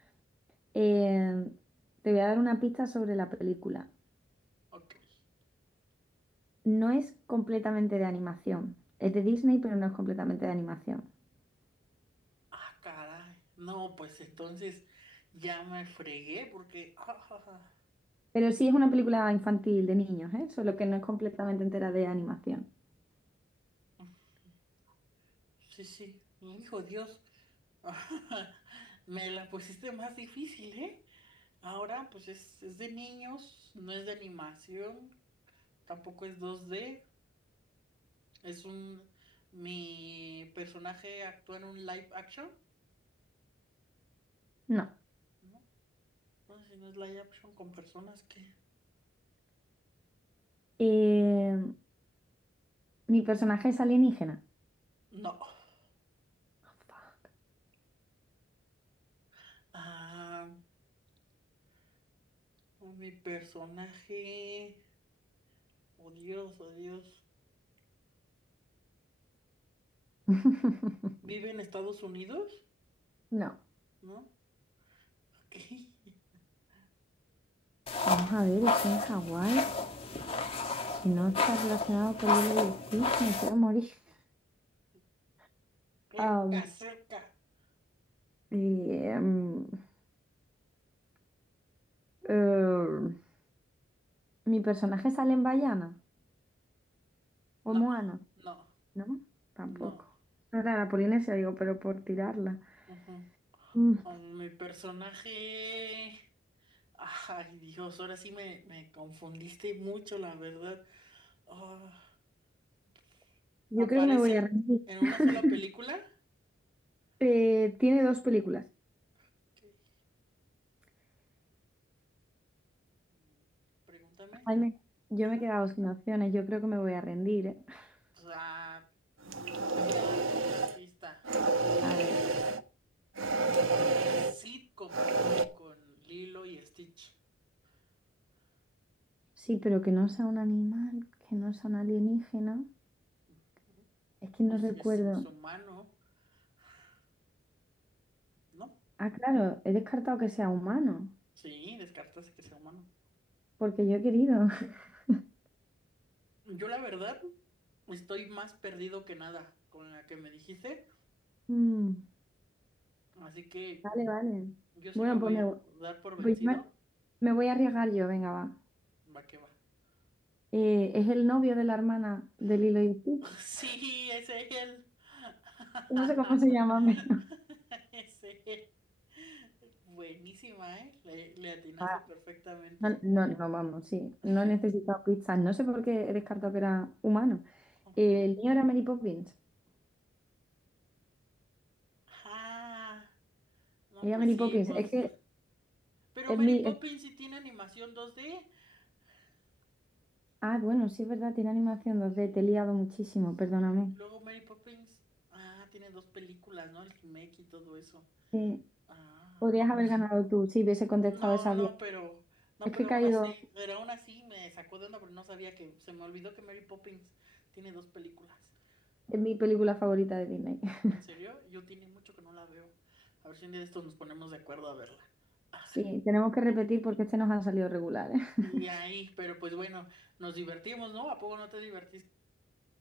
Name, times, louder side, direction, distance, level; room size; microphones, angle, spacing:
voice 1, 0.7-1.5 2.0-3.9 6.6-8.7 9.0-11.1 18.3-22.6 44.7-44.9 50.8-51.8 53.1-54.4 56.9-57.1 70.3-71.2 73.3-73.6 78.1-79.7 80.9-84.0 86.2-86.6 88.5-89.8 92.2-93.2 94.5-95.9 97.7-98.2 99.0-99.2 99.6-99.9 100.5-102.9 103.7-104.0 113.7-115.6 117.2-118.6 124.5-124.7 125.1-127.9 131.8-132.2 139.4-142.7 144.2-145.3 149.0-151.1 153.6-155.2 161.5-162.0 163.8-164.5 164.9-165.6 166.2-166.6 167.2-168.6 170.5-173.6 175.9-177.2 181.8-182.0 182.8-187.7 188.0-189.3 194.0-195.1 196.3-196.7 200.4-203.9 208.3-208.6 209.4-211.7 212.7-213.3 219.1-221.0 225.8-228.6, equal, 5° right, 0.7 m, -29 dB
voice 2, 4.7-5.2 12.5-17.7 24.0-24.3 25.6-27.5 27.8-35.1 35.5-37.0 38.4-42.5 45.4-45.6 46.5-48.5 55.1-55.9 59.3-60.6 62.8-64.8 66.0-67.2 71.2-72.6 74.0-74.3 74.9-75.0 75.3-76.1 76.7-76.9 86.1-87.3 97.7-98.1 98.4-98.7 99.7-100.0 102.9-103.2 103.6-103.8 104.0-106.3 106.6-112.1 113.1-113.3 113.7-114.4 114.9-116.2 119.2-119.3 119.6-119.7 123.9-124.5 125.2-125.4 128.1-128.8 129.7-131.3 134.2-137.1 143.7-143.8 144.5-145.9 146.3-147.0 148.5-148.7 151.4-152.8 156.4-157.3 157.9-160.8 163.1-164.1 164.8-166.6 169.1-169.5 172.4-172.6 173.2-177.4 177.7-178.6 179.1-182.2 182.4-182.9 184.2-184.5 187.8-188.2 192.1-193.1 193.9-194.8 196.1-199.3 204.0-205.0 205.3-208.4 208.9-210.0 211.1-218.4 218.6-218.8 220.9-225.1 225.5-225.8 228.4-232.0, right 1 dB, 25° right, 2.9 m, -45 dB
sound 1, 77.9-83.5, left 3 dB, 30° left, 1.9 m, -32 dB
sound 2, 129.3-130.8 131.2-132.6 133.2-134.3 134.9-135.4, right 3 dB, 85° right, 1.2 m, -29 dB
15.0 x 5.4 x 5.9 m
head